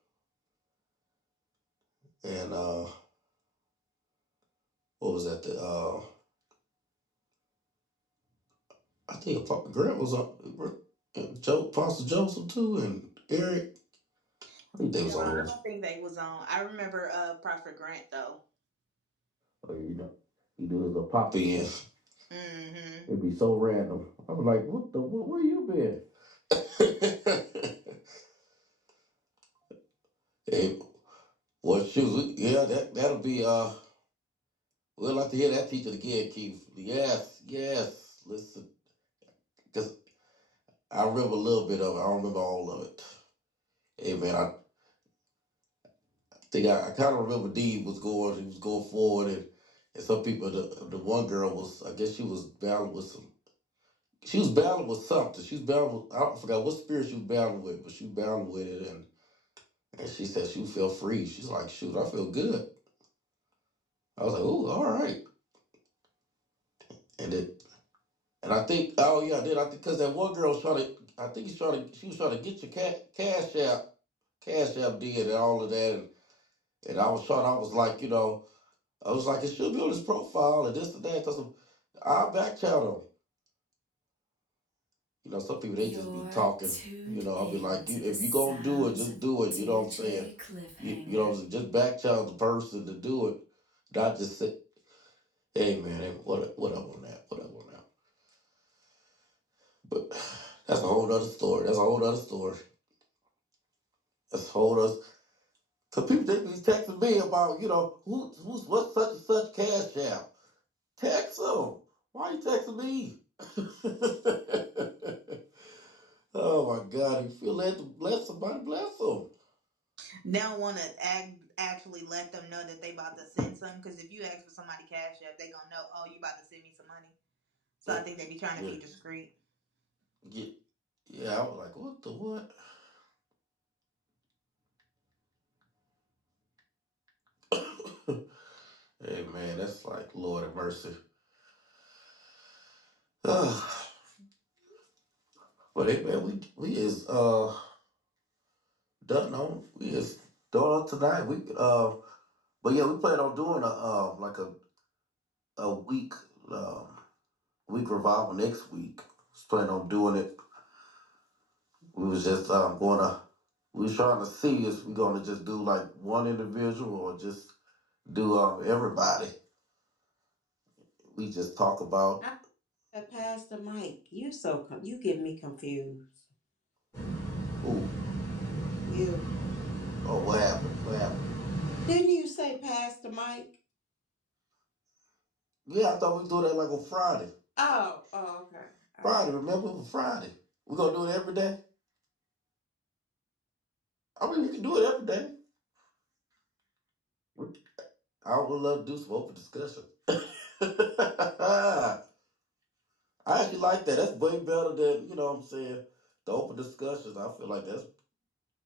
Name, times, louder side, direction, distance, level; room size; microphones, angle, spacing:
voice 1, 2.2-3.0 5.0-6.1 9.1-10.7 11.1-13.0 13.3-13.6 14.8-15.4 19.7-20.1 20.6-21.8 23.1-26.0 26.5-28.2 30.5-30.7 31.1-31.2 31.6-33.8 35.0-37.9 38.3-38.6 39.7-39.9 40.9-43.2 44.0-44.5 46.5-49.4 49.9-53.2 54.2-59.0 60.0-62.6 64.2-65.1 67.2-67.4 68.4-70.9 71.2-72.9 73.2-73.8 74.5-76.0 76.8-78.3 79.0-81.5 82.0-83.0 85.3-86.7 87.1-90.2 90.8-93.3 93.9-94.5 95.5-97.8 99.9-102.6 104.3-105.1 105.9-110.2 111.0-111.7 112.1-113.1 113.4-115.9 116.3-119.2 127.9-128.0 128.6-128.7 130.2-130.5 131.1-132.7 137.5-138.6 139.1-141.0 143.2-143.9 144.7-144.8 145.8-147.7 149.1-150.1 150.5-152.2 152.6-154.5 155.6-156.2 156.5-156.9 157.7-158.9 159.5-160.3 161.9-163.2 163.7-167.4 168.1-169.3 171.2-172.2 177.6-177.9 180.0-181.1 185.7-187.3 189.0-190.3 190.7-191.5 194.2-195.3 197.4-197.5 198.2-199.8 200.1-201.9 203.3-205.8 206.3-207.8, equal, 20° right, 0.8 m, -29 dB
voice 2, 15.0-18.4 22.3-23.1 120.0-127.1 127.9-129.3, right 4 dB, 65° right, 0.5 m, -37 dB
Female speech woman speaking, 85.8-89.2 89.5-91.3, right 1 dB, 35° right, 1.4 m, -38 dB
voice 3, 172.9-176.0 178.8-179.3 181.9-183.4 187.6-188.7 189.0-189.2, left 1 dB, 40° left, 0.6 m, -32 dB
sound 1, 176.9-181.9, right 2 dB, 15° left, 1.2 m, -34 dB
2.9 x 2.3 x 2.7 m
head